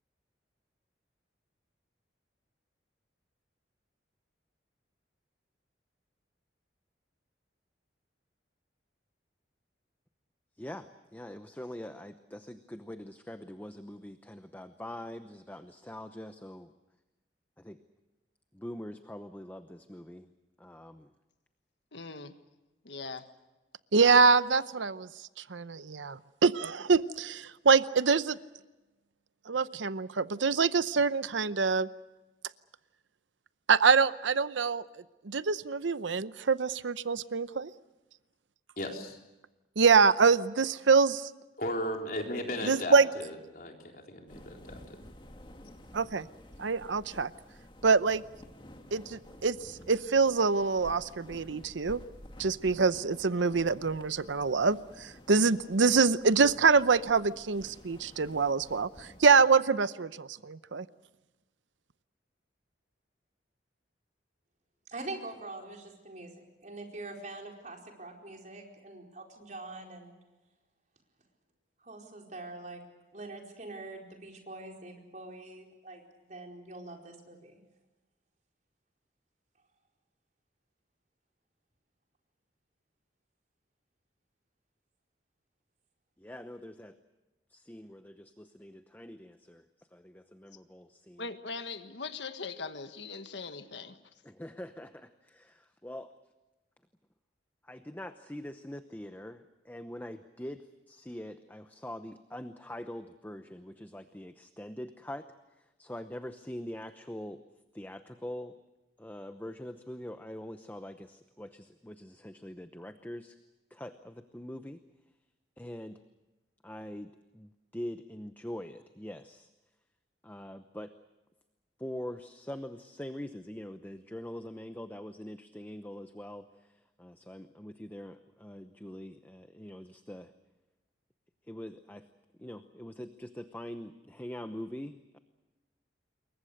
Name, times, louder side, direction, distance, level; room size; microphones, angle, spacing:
voice 1, 10.6-16.7 17.6-17.8 18.5-20.3 20.6-21.1 86.2-87.0 87.5-89.7 89.9-91.3 94.2-96.1 97.6-107.4 107.7-108.5 109.0-113.4 113.7-114.8 115.6-116.0 116.6-119.5 120.2-120.9 121.8-130.3 131.5-132.1 132.4-135.2, left 1 dB, 10° left, 0.8 m, -43 dB
voice 2, 21.9-22.3 22.8-23.2 91.2-94.0, left 4 dB, 75° left, 1.5 m, -40 dB
voice 3, 23.9-25.1 25.5-28.4 29.5-31.9 33.7-34.8 35.2-37.7 39.8-41.3 42.6-43.1 45.9-46.3 46.6-47.3 47.8-48.2 48.9-52.0 52.4-60.8, right 5 dB, 90° right, 0.8 m, -25 dB
voice 4, 38.8-39.2 41.6-44.8, left 1 dB, 50° left, 3.9 m, -36 dB
sound 1, 44.3-59.4, left 1 dB, 25° left, 2.1 m, -52 dB
voice 5, 64.9-66.3 66.6-70.1 71.8-72.8 73.1-77.6, right 2 dB, 40° right, 4.6 m, -44 dB
28.0 x 23.0 x 6.6 m
head